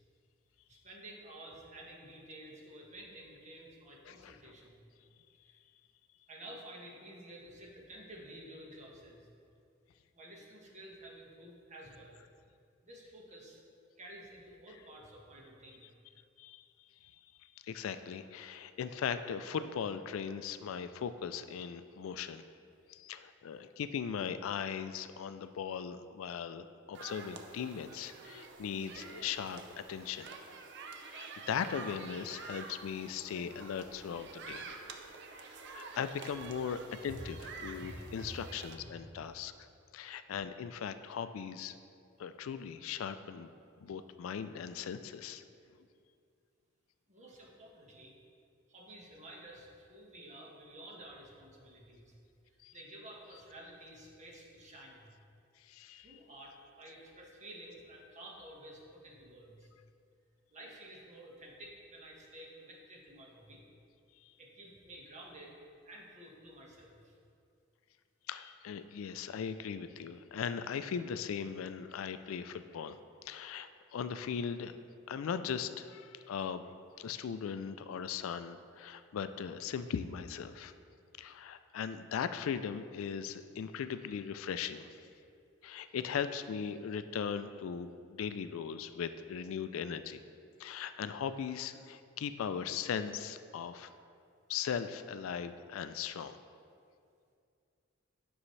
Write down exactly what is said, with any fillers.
Spending hours adding details to a painting drains my concentration. I now find it easier to sit attentively during classes. My listening skills have improved as well. This focus carries into all parts of my routine. Exactly. In fact, football trains my focus in motion, uh, keeping my eyes on the ball while observing teammates needs sharp attention. That awareness helps me stay alert throughout the day. I've become more attentive to instructions and tasks. And in fact, hobbies uh, truly sharpen both mind and senses. Most importantly, hobbies remind us of who we are beyond our responsibilities. They give our personalities space to shine. Through art, I express feelings that can't always put into words. Life feels more authentic when I stay connected to my hobby. It keeps me grounded and true to myself. Uh, yes, I agree with you. And I feel the same when I play football. On the field, I'm not just uh, a student or a son, but uh, simply myself. And that freedom is incredibly refreshing. It helps me return to daily roles with renewed energy. And hobbies keep our sense of self alive and strong.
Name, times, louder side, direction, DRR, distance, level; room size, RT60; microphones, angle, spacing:
voice 1, 0.7-4.8 5.4-5.6 6.3-9.3 10.1-12.2 12.8-13.6 14.0-15.9 38.1-38.2 38.8-38.9 47.1-48.1 48.7-52.1 52.4-55.1 56.0-59.7 60.5-63.6 64.4-65.5 65.8-67.2, right 1 dB, 35° right, -3 dB, 1.4 m, -52 dB
voice 2, 4.0-4.4 16.4-16.6 17.0-17.1 17.4-22.5 22.9-30.3 31.0-34.7 35.3-39.5 39.9-41.8 42.2-43.5 43.8-45.4 52.6-52.7 55.6-56.1 64.2-64.3 68.3-74.7 75.1-76.7 77.0-80.7 81.2-85.0 85.6-90.2 90.6-93.9 94.5-96.4, left 7 dB, 70° left, 11 dB, 0.3 m, -39 dB
sound 1, 26.9-38.8, right 4 dB, 55° right, 0.6 m, -48 dB
9.8 x 6.3 x 3.2 m, 2.4 s
head